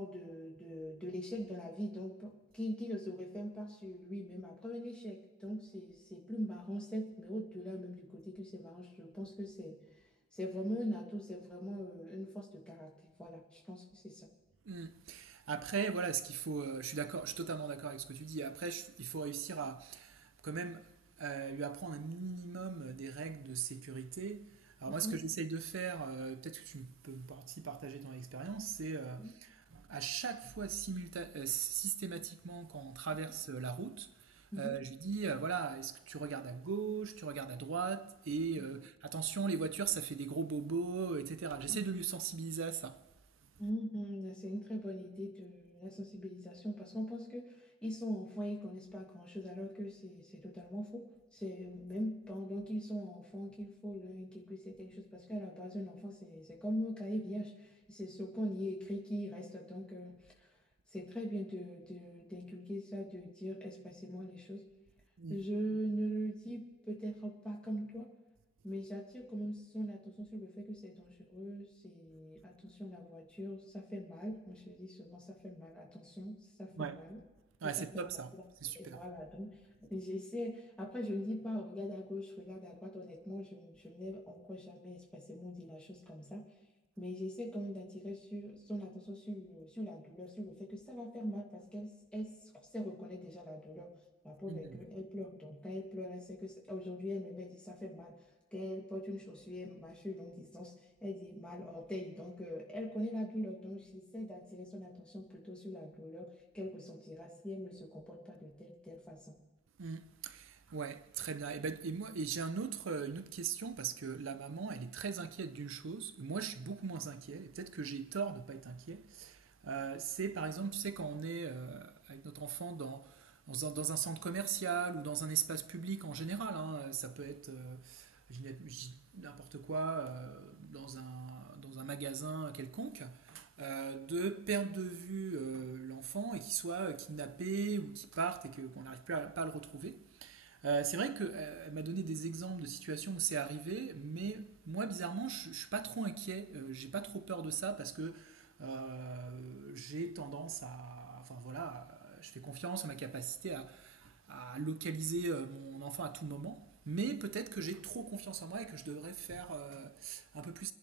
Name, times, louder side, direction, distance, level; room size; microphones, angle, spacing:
voice 1, 0.0-9.8 10.3-14.3 24.9-25.2 29.2-29.3 34.5-34.8 38.6-38.7 41.7-41.8 43.6-51.1 51.3-60.5 60.9-64.6 65.3-68.1 68.6-77.2 77.6-78.1 78.3-78.4 78.7-86.5 87.0-93.9 94.2-98.1 98.5-100.7 101.0-109.4, equal, 5° left, 2.5 m, -42 dB
voice 2, 14.7-43.0 65.2-65.4 76.8-77.0 77.6-78.3 78.6-79.0 94.5-94.8 109.8-160.7, right 5 dB, 70° right, 0.5 m, -39 dB
29.0 x 10.5 x 3.3 m
head